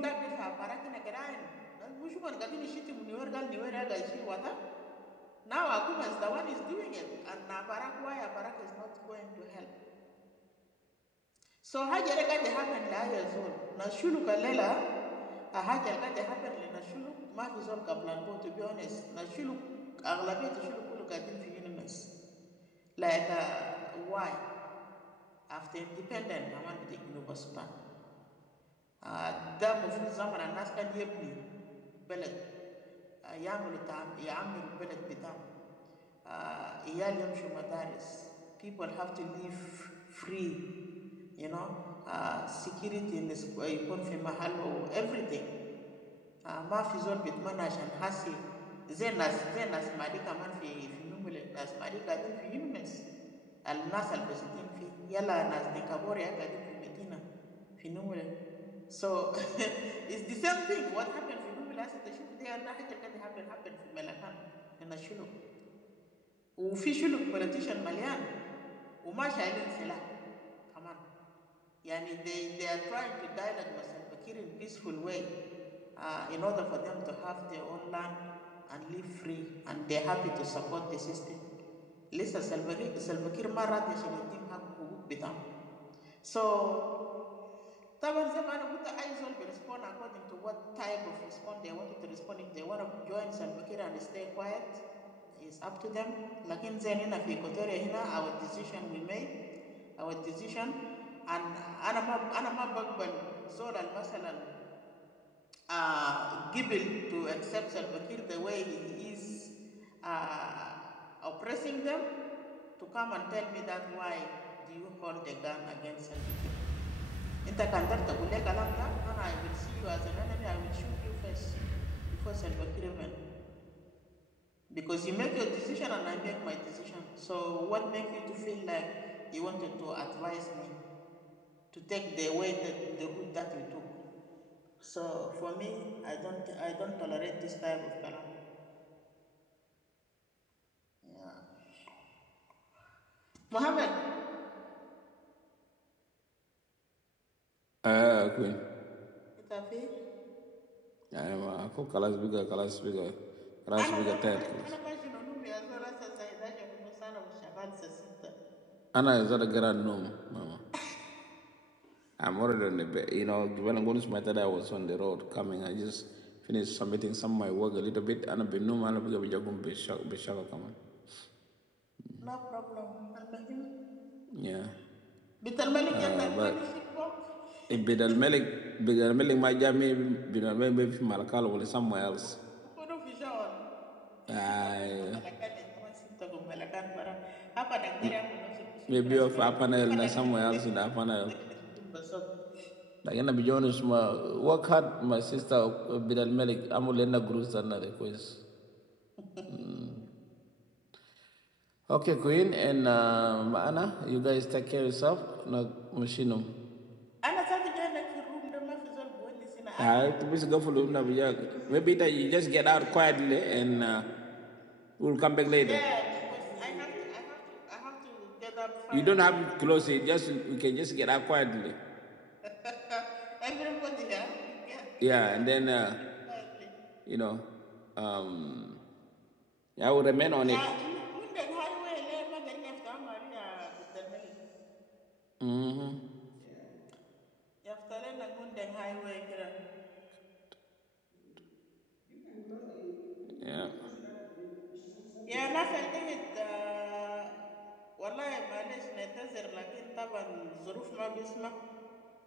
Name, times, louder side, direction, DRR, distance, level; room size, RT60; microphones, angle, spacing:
voice 1, 0.0-1.5 1.7-4.6 5.5-9.7 11.6-14.8 15.5-19.6 20.0-22.0 23.0-24.4 25.5-27.7 29.0-31.3 32.0-32.3 33.2-35.5 36.2-38.2 38.6-40.6 41.4-41.7 42.0-45.5 46.4-48.4 48.9-53.0 53.6-57.2 57.8-58.3 58.9-64.4 64.8-65.3 66.6-68.3 69.0-70.0 70.7-71.0 71.8-75.3 76.0-78.2 78.7-81.4 82.1-85.4 86.0-86.8 88.0-94.6 95.2-96.1 96.4-99.3 100.0-100.7 101.3-104.5 105.7-109.5 110.0-110.9 111.2-112.0 112.9-114.3 114.6-116.5 117.4-121.5 122.1-123.1 124.7-128.8 129.3-130.7 131.7-133.8 134.8-138.3 141.0-141.4 141.7-142.0 142.8-142.9 143.5-143.9 149.4-149.9 153.8-158.3 160.7-161.2 161.8-161.9 172.2-173.7 175.4-176.7 176.9-177.1 177.5-177.8 182.6-183.6 184.3-184.9 185.2-188.6 188.9-189.5 190.0-190.2 191.1-192.2 192.5-192.7 199.2-199.5 207.2-210.0 215.7-216.0 216.3-219.4 222.4-224.8 225.1-225.4 226.3-226.7 230.4-234.3 237.6-239.5 245.3-247.4 248.0-251.5, equal, ahead, -1 dB, 2.6 m, -38 dB
sound 1, 116.1-122.6, equal, 40° right, 3.0 m, -38 dB
voice 2, 147.8-148.6 151.1-153.1 153.7-154.8 158.9-160.6 162.2-166.0 166.5-170.7 171.1-171.3 172.1-172.3 174.3-174.8 175.9-176.5 177.7-178.5 178.8-182.4 184.3-185.2 188.0-188.1 188.9-191.3 193.0-198.4 199.5-200.1 201.9-206.5 209.8-211.4 211.7-214.0 215.0-215.8 218.9-221.7 225.0-226.0 227.1-227.4 228.0-228.8 229.8-230.6 235.4-236.0 243.4-243.7, right 2 dB, 25° right, 11 dB, 0.7 m, -30 dB
voice 3, 210.8-212.3 212.6-214.4 216.0-217.1 236.4-236.8 241.2-241.5 242.1-245.9 247.1-247.4, left 1 dB, 60° left, -2 dB, 6.0 m, -47 dB
23.0 x 14.0 x 8.5 m, 2.7 s
head